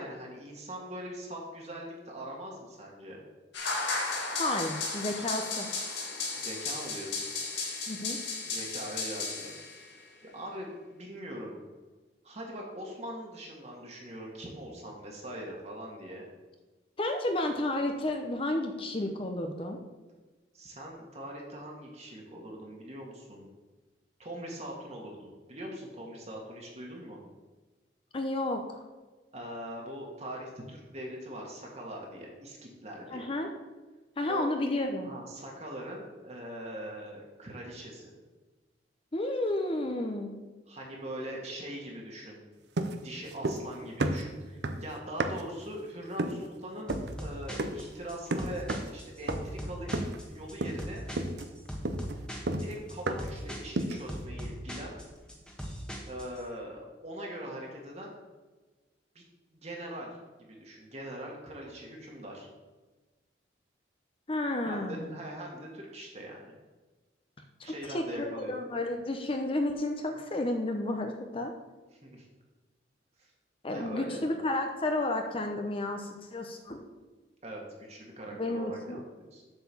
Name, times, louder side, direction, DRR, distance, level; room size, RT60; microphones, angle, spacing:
voice 1, 0.0-3.2 6.4-7.3 8.5-9.5 10.3-11.6 12.2-16.3 20.5-23.5 24.2-27.2 29.3-33.2 34.3-34.5 35.0-38.1 40.7-42.4 43.0-50.0 50.3-51.0 52.6-55.0 56.0-58.1 59.1-59.2 59.5-60.1 60.4-62.5 64.7-66.5 67.6-68.5 72.0-72.3 73.2-73.3 73.7-74.3 77.4-79.4, right 1 dB, 35° right, -1 dB, 1.6 m, -42 dB
sound 1, 3.5-9.9, left 3 dB, 80° left, 1.8 m, -34 dB
voice 2, 4.4-5.7 7.9-8.2 17.0-19.8 28.1-28.8 33.1-33.5 34.2-35.1 39.1-40.3 64.3-65.1 67.6-71.5 73.6-76.8 78.4-79.0, left 1 dB, 30° left, 4 dB, 0.7 m, -31 dB
sound 2, 42.8-43.7 44.0-45.6 46.2-46.5 46.9-47.2 47.6-47.9 48.3-49.0 49.3-49.6 49.9-50.3 50.6-50.9 51.2-53.4 53.8-54.1, right 2 dB, 65° right, 0.6 m, -33 dB
sound 3, 46.9-56.4, equal, 5° left, 1.2 m, -40 dB
7.8 x 4.5 x 7.1 m, 1.2 s
head